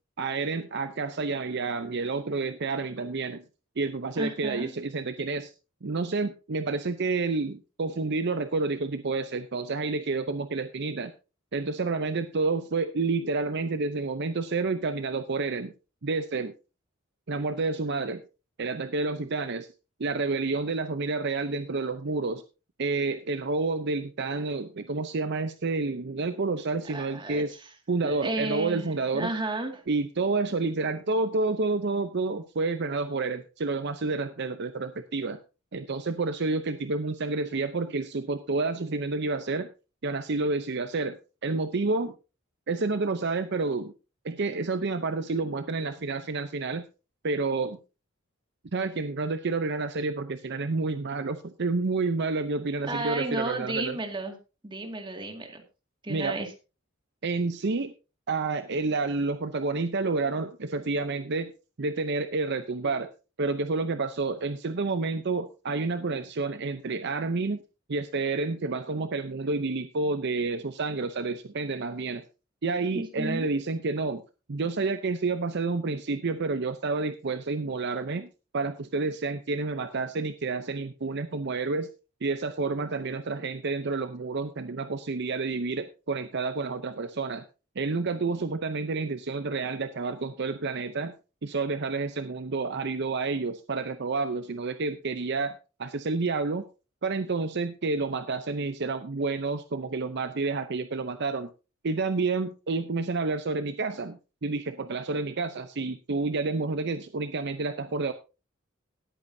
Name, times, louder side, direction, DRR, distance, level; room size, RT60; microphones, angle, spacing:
voice 1, 0.2-3.4 3.8-5.5 5.8-11.1 11.5-15.7 16.0-16.5 17.3-18.2 18.6-19.7 20.0-22.4 22.8-27.5 27.9-29.3 29.9-35.4 35.7-39.7 40.0-42.1 42.7-43.9 44.2-46.8 47.2-47.8 48.7-54.0 56.1-56.4 57.2-57.9 58.3-61.5 61.8-63.1 63.4-67.6 67.9-72.2 72.6-74.2 74.5-78.3 78.5-81.9 82.2-87.4 87.8-91.1 91.4-95.5 95.8-96.6 97.0-101.5 101.8-108.1, right 3 dB, 55° right, 10 dB, 0.7 m, -29 dB
voice 2, 4.2-4.7 26.8-27.7 28.0-29.8 52.9-54.3 54.6-55.6 56.0-56.5 72.9-73.5, right 2 dB, 25° right, 4 dB, 2.1 m, -33 dB
18.5 x 8.6 x 2.7 m, 0.31 s
head